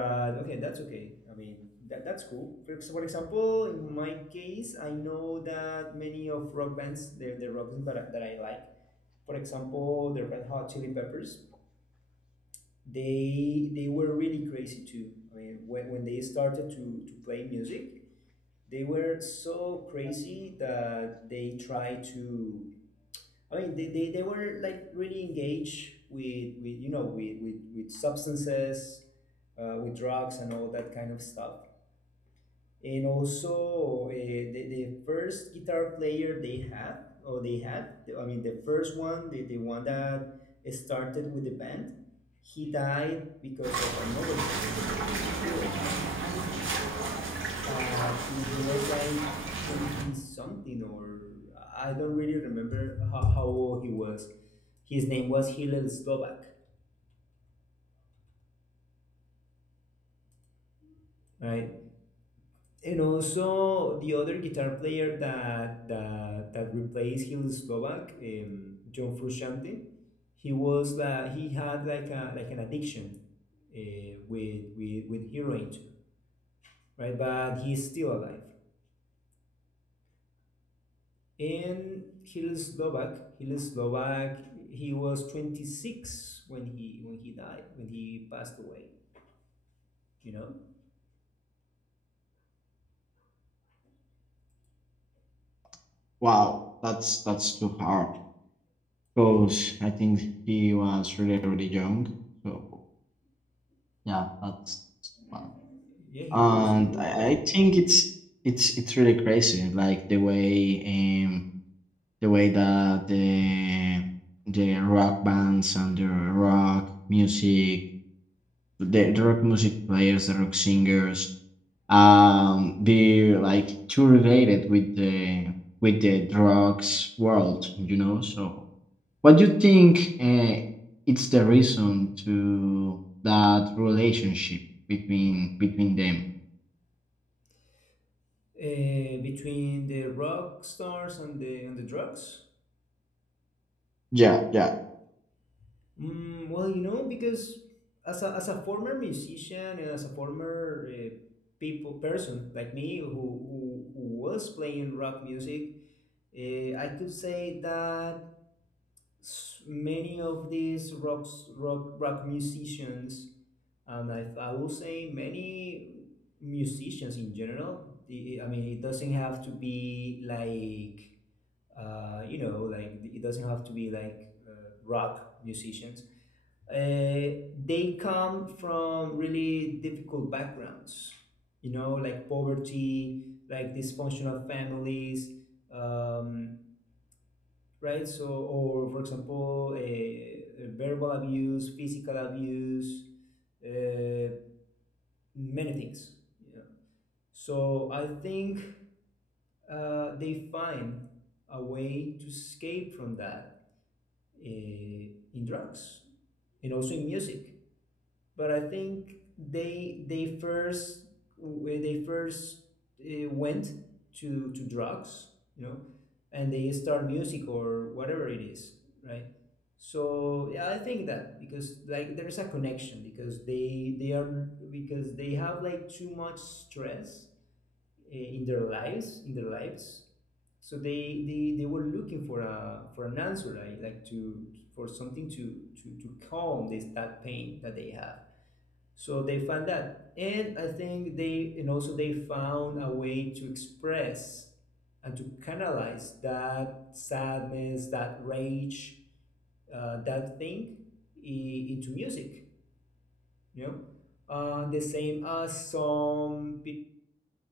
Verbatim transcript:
Uh, okay, that's okay. I mean, that, that's cool. For, ex- for example, in my case, I know that many of rock bands, the, the rock bands that, I- that I like, for example, the Red Hot Chili Peppers, they they were really crazy too. I mean, when, when they started to, to play music, they were so crazy that they tried to I mean, they, they, they were like really engaged with, with you know with, with, with substances, uh, with drugs and all that kind of stuff. And also, uh, the, the first guitar player they had, or they had, I mean, the first one, the, the one that started with the band, he died because of another uh, he was like twenty something, or I don't really remember how, how old he was. His name was Hillel Slovak. Right? And also the other guitar player that that, that replaced Hillel Slovak, um, John Frusciante, he was like he had like a like an addiction uh, with, with with heroin too, right? But he's still alive. And Hillel Slovak, Hillel Slovak, he was twenty-six when he when he died, when he passed away. You know. Wow, that's that's too hard. Because I think he was really really young. So yeah, that's fun. Yeah, he was. He And was. I, I think it's it's it's really crazy, like the way um the way that the the rock bands and the rock music, the, the rock music players, the rock singers, um, be like too related with the with the drugs world, you know. So, what do you think? Uh, it's the reason to that relationship between between them. Uh, between the rock stars and the and the drugs. Yeah, yeah. Mm, well, you know, because as a, as a former musician and as a former uh, people person like me who, who, who was playing rock music, uh, I could say that s- many of these rocks, rock rock musicians, and I, I will say many musicians in general. the- I mean, it doesn't have to be like uh, you know, like it doesn't have to be like uh, rock musicians. Uh, they come from really difficult backgrounds, you know, like poverty, like dysfunctional families, um, right? So, or for example, uh, verbal abuse, physical abuse, uh, many things, you know. So I think uh, they find a way to escape from that uh, in drugs and also in music. But I think they they first they first uh, went to to drugs, you know, and they start music or whatever it is, right? So yeah, I think that because like there's a connection because they they are because they have like too much stress uh, in their lives in their lives, so they they, they were looking for a for an answer, like, like to for something to to to calm this that pain that they have. So they found that, and I think they and also they found a way to express and to canalize that sadness, that rage, uh, that thing i- into music, you know. Uh, the same as some people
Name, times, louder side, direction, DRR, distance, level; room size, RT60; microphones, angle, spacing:
voice 1, 0.0-8.6 9.3-11.4 12.9-17.9 18.7-22.6 23.5-29.0 29.6-31.5 32.8-40.3 40.6-41.9 42.4-44.9 45.2-45.8 47.6-49.2 49.7-54.3 54.9-56.3 60.8-61.0 61.4-61.7 62.8-69.8 70.4-73.1 73.7-75.7 76.6-76.7 77.0-78.4 81.4-83.1 83.4-88.9 90.2-90.6 101.6-102.0 105.2-107.2 138.5-142.4 146.0-147.6 148.0-151.1 151.6-155.6 156.3-158.2 159.2-163.3 163.9-166.0 166.4-171.1 171.7-174.1 174.4-175.1 175.4-176.0 176.7-181.2 181.6-183.1 183.5-185.3 185.7-186.5 187.8-193.0 193.6-194.3 195.3-196.1 196.4-196.6 197.4-198.7 199.6-201.0 201.5-203.5 204.3-205.1 205.3-206.0 206.6-207.4 208.4-209.0 209.4-211.0 211.4-212.5 213.0-213.7 214.1-215.3 215.6-215.8 216.3-219.3 219.8-227.2 228.0-230.0 230.6-234.5 234.8-235.9 236.2-238.1 239.0-239.9 240.2-244.5 245.0-248.9 249.7-250.7 251.2-252.3 253.5-253.8 254.3-256.7, left 2 dB, 40° left, 5 dB, 0.6 m, -34 dB
sound 1, 43.6-50.0, right 3 dB, 90° right, 0.6 m, -33 dB
voice 2, 96.2-96.6 96.8-98.1 99.2-102.1 102.4-102.6 104.1-104.8 105.3-105.4 106.3-108.0 108.4-111.4 112.2-114.0 114.5-116.8 117.1-117.8 118.8-121.3 121.9-125.5 125.8-128.5 129.2-130.6 131.1-133.0 133.2-134.6 134.9-136.2 144.1-144.7, equal, 5° right, 3 dB, 0.3 m, -22 dB
5.6 x 3.0 x 2.9 m, 0.72 s
wide cardioid pair, 65°, 20 cm